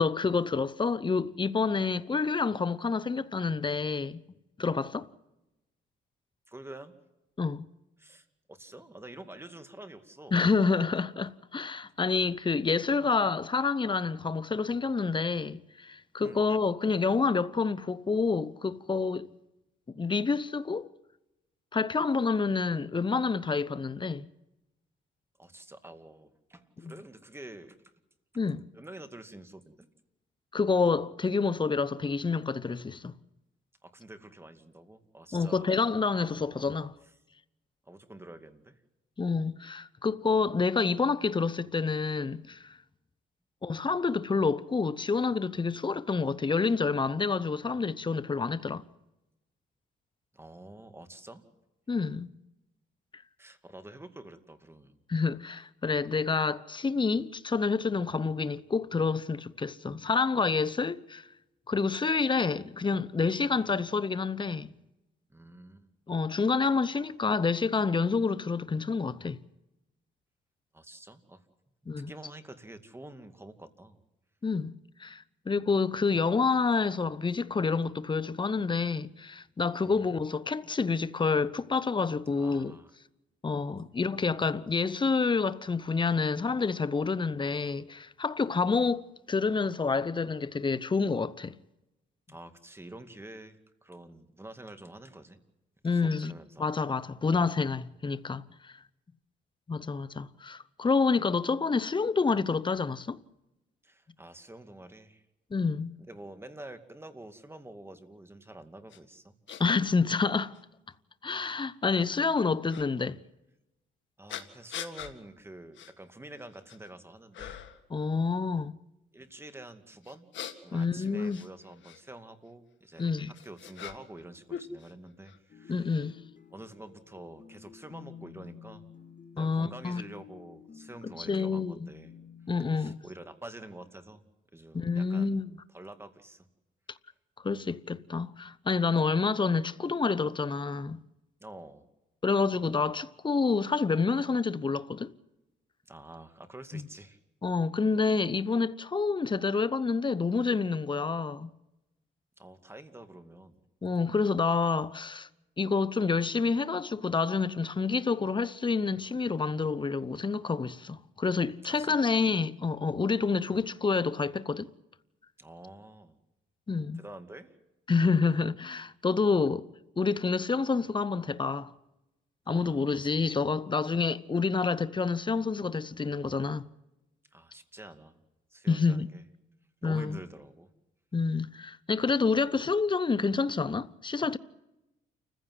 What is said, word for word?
너 그거 들었어? 요, 이번에 꿀교양 과목 하나 생겼다는데, 들어봤어? 꿀교양? 응. 어 진짜? 아, 나 이런 거 알려주는 사람이 없어. 아니, 그 예술과 사랑이라는 과목 새로 생겼는데, 응. 그거 그냥 영화 몇 편 보고, 그거 리뷰 쓰고, 발표 한 번 하면은 웬만하면 다 해봤는데, 아 진짜? 아 어. 그래? 근데 그게 응. 몇 명이나 들을 수 있는 수업인데? 그거 대규모 수업이라서 백이십 명까지 들을 수 있어. 아 근데 그렇게 많이 준다고? 아 어, 그거 진짜. 대강당에서 수업하잖아. 아 무조건 들어야겠는데? 어, 그거 내가 이번 학기 들었을 때는 어, 사람들도 별로 없고 지원하기도 되게 수월했던 것 같아. 열린 지 얼마 안 돼가지고 사람들이 지원을 별로 안 했더라. 어, 아 진짜? 음. 아 나도 해볼 걸 그랬다 그러면. 그래, 내가 친히 추천을 해주는 과목이니 꼭 들어봤으면 좋겠어. 사랑과 예술, 그리고 수요일에 그냥 네 시간짜리 수업이긴 한데, 음. 어, 중간에 한번 쉬니까 네 시간 연속으로 들어도 괜찮은 것 같아. 아 진짜? 아 음. 듣기만 하니까 되게 좋은 과목 같다. 음. 그리고 그 영화에서 막 뮤지컬 이런 것도 보여주고 하는데, 나 그거 음. 보고서 캐츠 뮤지컬 푹 빠져가지고, 아. 어, 이렇게 약간 예술 같은 분야는 사람들이 잘 모르는데, 학교 과목 들으면서 알게 되는 게 되게 좋은 것 같아. 아 그치 이런 기회 그런 문화생활 좀 하는 거지. 이렇게 수업 음, 들으면서. 맞아, 맞아. 문화생활. 그러니까. 맞아, 맞아. 그러고 보니까 너 저번에 수영 동아리 들었다 하지 않았어? 아 수영 동아리? 음. 근데 뭐 맨날 끝나고 술만 먹어가지고 요즘 잘 안 나가고 있어. 아, 진짜? 아니, 수영은 어땠는데? 아, 그냥 수영은 그 약간 구민회관 같은 데 가서 하는데 어, 일주일에 한 두 번? 뭔가 아침에 음, 모여서 한번 수영하고 이제 음, 학교 등교하고 이런 식으로 진행을 했는데 음, 음. 어느 순간부터 계속 술만 먹고 이러니까 내가 아, 건강해지려고 수영 동아리 그치. 들어간 건데 음, 음, 오히려 나빠지는 것 같아서 요즘 약간 음. 덜 나가고 있어. 그럴 수 있겠다. 아니, 나는 얼마 전에 축구 동아리 들었잖아. 어, 그래가지고 나 축구 사실 몇 명이 서는지도 몰랐거든? 아, 아 그럴 수 있지. 어, 근데 이번에 처음 제대로 해봤는데 너무 재밌는 거야. 어, 다행이다 그러면. 어, 그래서 나 이거 좀 열심히 해가지고 나중에 좀 장기적으로 할 수 있는 취미로 만들어 보려고 생각하고 있어. 그래서 아 진짜? 최근에, 어, 어, 우리 동네 조기축구회에도 가입했거든? 어, 음. 대단한데? 너도 우리 동네 수영선수가 한번 돼봐. 아무도 모르지. 너가 나중에 우리나라를 대표하는 수영선수가 될 수도 있는 거잖아. 아 쉽지 않아. 수영이라는 게 너무 음, 힘들더라고. 음. 아니, 그래도 우리 학교 수영장 괜찮지 않아? 시설 되게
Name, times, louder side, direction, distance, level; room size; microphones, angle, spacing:
voice 1, 0.0-4.2 4.6-5.1 7.4-7.7 10.3-19.3 20.0-20.9 21.7-24.3 26.8-26.9 28.3-28.7 30.5-33.1 35.3-36.9 39.2-42.8 43.6-48.8 51.9-52.3 53.1-53.2 55.1-61.3 61.7-64.7 66.1-69.4 71.9-72.1 74.4-74.7 75.0-82.8 83.4-91.5 95.8-96.3 96.6-98.7 99.7-103.2 105.5-105.9 109.6-110.5 111.2-113.2 117.9-118.7 120.7-121.4 123.0-123.3 125.7-126.2 129.4-130.0 131.0-131.9 132.5-133.0 134.7-135.5 137.4-141.0 142.2-145.1 146.7-146.8 147.4-151.5 153.8-155.3 155.6-164.7 166.7-167.0 167.9-169.7 170.0-171.7 172.5-176.6 178.7-179.1 179.8-180.2 181.1-184.4, left 4 dB, 25° left, 0.9 m, -28 dB
voice 2, 6.5-6.9 8.0-10.4 16.2-16.5 25.4-27.9 28.7-29.9 33.8-35.7 37.8-38.8 50.3-51.4 53.4-55.0 63.6-63.8 65.3-65.9 70.7-71.5 72.1-74.0 79.7-80.1 82.4-82.9 92.3-95.4 95.8-96.7 103.8-105.3 106.1-109.3 114.2-117.6 119.1-120.3 120.6-126.0 126.5-128.8 129.3-132.1 132.6-134.2 134.5-135.4 135.7-136.5 141.4-141.8 145.8-147.2 152.4-153.6 161.7-161.9 162.2-162.3 163.5-163.7 165.4-166.2 166.9-167.6 172.5-173.1 177.3-178.2 178.5-179.2 179.8-180.7, right 1 dB, 10° right, 2.4 m, -48 dB
sound 1, 108.9-109.0 109.5-109.6 110.5-110.6 112.7-112.9 114.3-115.1 115.7-115.9 116.4-116.9 117.3-117.8 120.0-122.0 122.9-124.2 124.5-125.4, left 9 dB, 70° left, 2.1 m, -42 dB
sound 2, 125.5-132.8, left 7 dB, 40° left, 2.1 m, -50 dB
29.0 x 15.5 x 7.8 m
cardioid pair, 90°, 20 cm